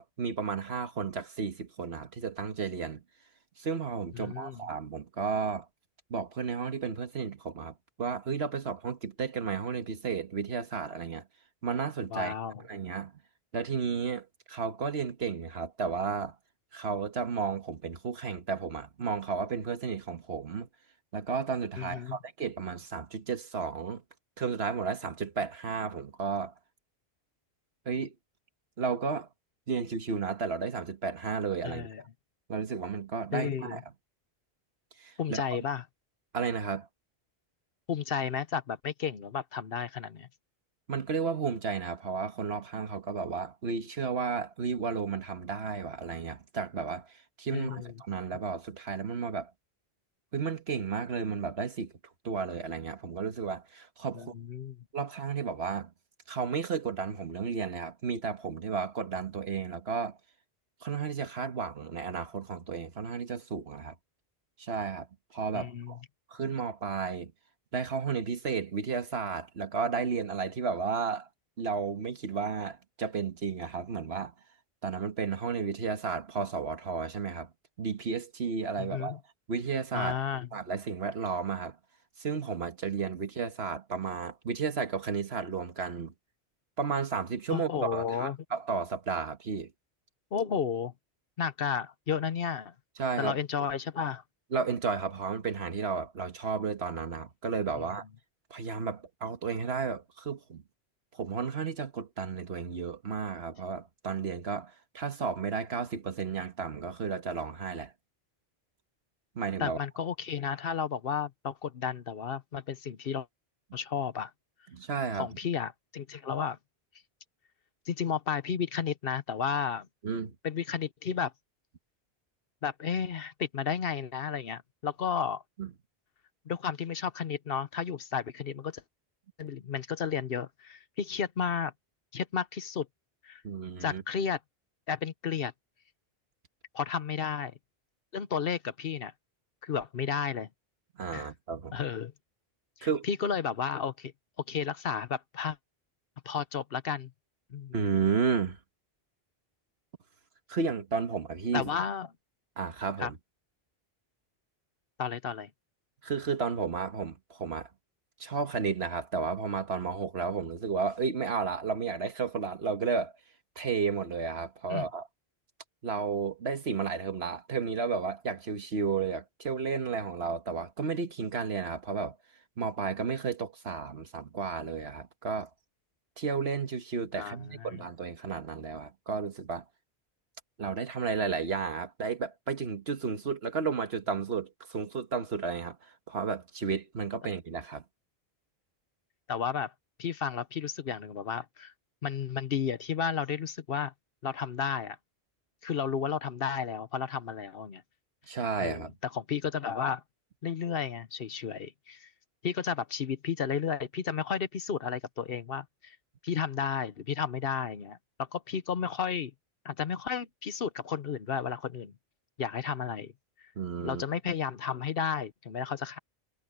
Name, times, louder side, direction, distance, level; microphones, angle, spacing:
voice 1, 0.0-3.0 3.6-5.7 6.1-11.2 11.6-12.3 12.7-13.1 13.5-16.4 16.7-20.7 21.1-24.0 24.4-26.5 27.8-28.1 28.8-29.3 29.7-31.9 32.5-33.8 35.0-35.4 36.3-36.9 40.9-47.1 47.4-49.5 50.3-51.9 52.2-54.3 54.9-55.9 56.3-60.2 60.8-63.9 64.6-65.1 65.3-66.0 66.3-67.3 67.7-71.3 71.6-74.3 74.8-77.5 77.8-79.2 79.5-80.2 80.5-81.8 82.2-86.1 86.8-89.7 93.0-93.4 94.5-98.0 98.5-100.6 101.1-107.9 109.3-109.8 114.7-115.3 120.0-120.3 125.6-125.7 133.4-134.0 141.0-141.8 142.8-143.0 147.7-148.6 150.5-151.7 152.6-153.2 156.0-157.7 158.2-163.1 163.5-165.1 165.8-172.1 172.6-175.5 176.2-179.6 180.6-187.8 198.3-198.9 213.6-214.0, right 5 dB, 90° right, 1.7 m, -33 dB
voice 2, 4.1-4.6 12.1-12.6 21.8-22.2 31.6-32.0 33.3-33.8 35.2-35.8 37.9-40.3 47.5-47.9 54.1-54.8 65.5-66.0 78.8-79.2 79.9-80.5 87.5-88.4 90.3-90.9 91.4-92.7 93.2-94.2 97.8-97.9 109.6-113.3 113.7-114.3 115.2-116.6 117.9-119.9 120.4-121.3 122.6-125.4 126.5-128.8 129.4-131.7 132.1-132.9 133.2-133.4 133.8-134.4 134.9-135.5 136.7-137.5 138.1-139.1 139.6-140.5 141.1-141.3 141.7-142.1 143.0-144.1 144.5-145.6 146.2-147.1 147.5-147.8 151.5-152.1 153.0-153.1 155.0-155.5 164.7-164.8 177.2-177.7 189.3-189.7 190.0-191.7 192.0-193.9 194.2-195.0 195.6-197.8 198.6-198.9 199.1-200.0 200.4-202.1 202.4-206.0 206.2-209.3 209.6-211.9 212.4-213.1 213.8-216.0, left 7 dB, 65° left, 1.0 m, -32 dB
omnidirectional pair, 1.0 m